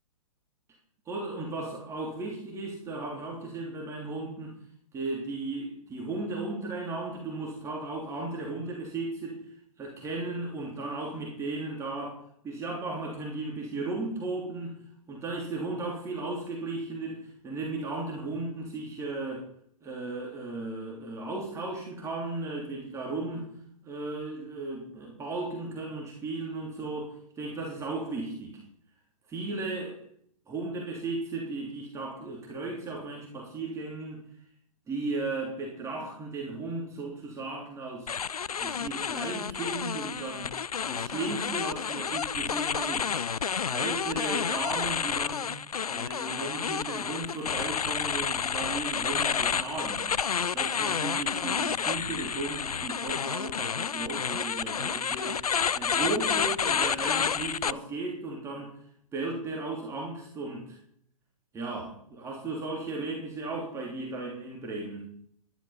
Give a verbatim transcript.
Und was auch wichtig ist, da habe ich auch gesehen bei meinen Hunden, die, die, die Hunde untereinander, du musst halt auch andere Hundebesitzer äh, kennen und dann auch mit denen da ein bisschen abmachen, dann können die ein bisschen rumtoben und dann ist der Hund auch viel ausgeglichener, wenn er mit anderen Hunden sich äh, äh, äh, austauschen kann, äh, wenn die da rum äh, äh, balgen können und spielen und so. Ich denke, das ist auch wichtig. Viele Hundebesitzer, die, die ich da kreuze auf meinen Spaziergängen, die äh, betrachten den Hund sozusagen als Kleinkind und dann das Schlimmste, was ich gesehen habe, ältere Damen, die dann äh, den Hund oder auskommen und dann den Hund bezahlen. Das ist die Geschichte des Hundes, die nicht was geht und dann bellt er aus Angst und ja, hast du solche Erlebnisse auch bei dir da in Bremen?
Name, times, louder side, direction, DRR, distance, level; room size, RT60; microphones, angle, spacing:
voice 1, 1.1-4.5 4.9-9.4 9.8-12.2 12.4-14.8 15.1-19.5 19.8-23.5 23.8-28.6 29.3-30.0 30.5-34.2 34.9-38.2 38.6-40.5 40.9-43.1 43.7-45.5 45.9-50.1 50.5-55.4 55.7-58.8 59.1-60.8 61.5-65.1, right 2 dB, 15° right, -2 dB, 3.0 m, -35 dB
sound 1, 38.1-57.7, left 6 dB, 85° left, 0.4 m, -30 dB
12.0 x 11.5 x 5.6 m, 0.66 s
figure-of-eight pair, 120°, 19 cm